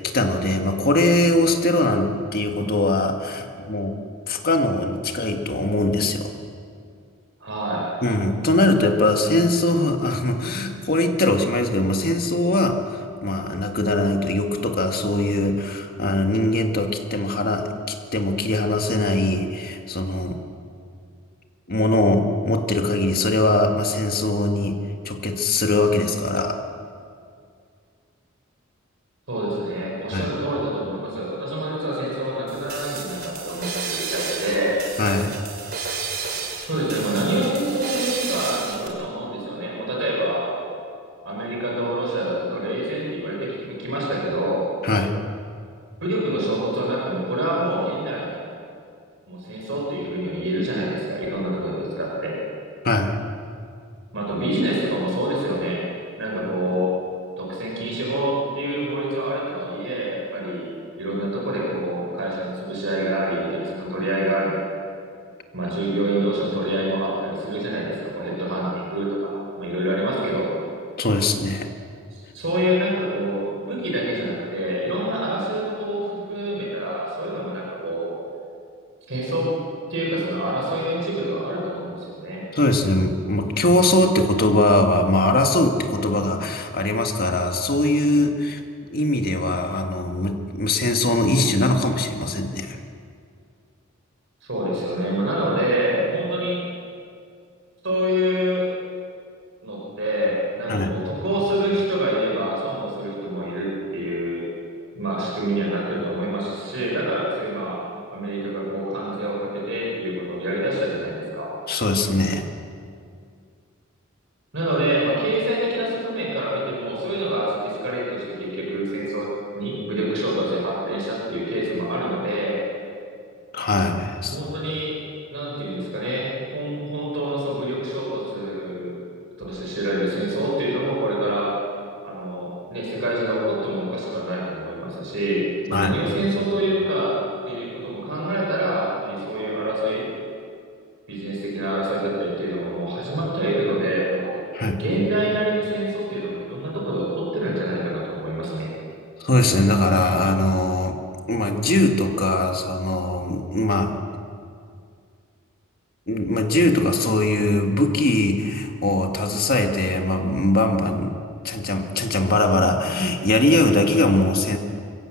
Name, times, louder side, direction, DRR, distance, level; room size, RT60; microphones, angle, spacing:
voice 1, 0.0-4.0 4.3-6.3 8.0-20.4 21.7-24.8 25.0-26.6 30.1-30.3 35.0-35.4 44.8-45.2 52.8-53.2 71.0-71.7 82.5-88.6 88.9-92.8 100.7-100.9 111.7-112.5 123.5-124.4 135.7-136.0 144.6-144.8 149.2-151.0 151.3-154.0 156.1-161.2 161.4-164.6, left 2 dB, 50° left, 5 dB, 1.8 m, -21 dB
voice 2, 7.4-7.8 29.3-34.7 36.7-40.5 41.3-44.6 46.0-48.4 49.3-52.4 54.1-55.8 56.2-56.9 57.4-60.7 61.0-64.5 65.5-69.3 69.6-70.5 72.1-78.1 79.1-79.5 79.9-82.4 94.5-96.6 97.8-98.6 99.6-104.5 105.0-107.8 108.1-111.5 114.5-122.6 124.3-125.0 125.3-128.9 129.5-131.5 132.0-137.1 137.5-140.1 141.1-144.3 144.8-148.7, right 1 dB, 65° right, -3 dB, 5.2 m, -26 dB
sound 1, 32.5-38.9, right 5 dB, 50° right, 3.1 m, -31 dB
23.5 x 16.0 x 7.7 m, 2.3 s
head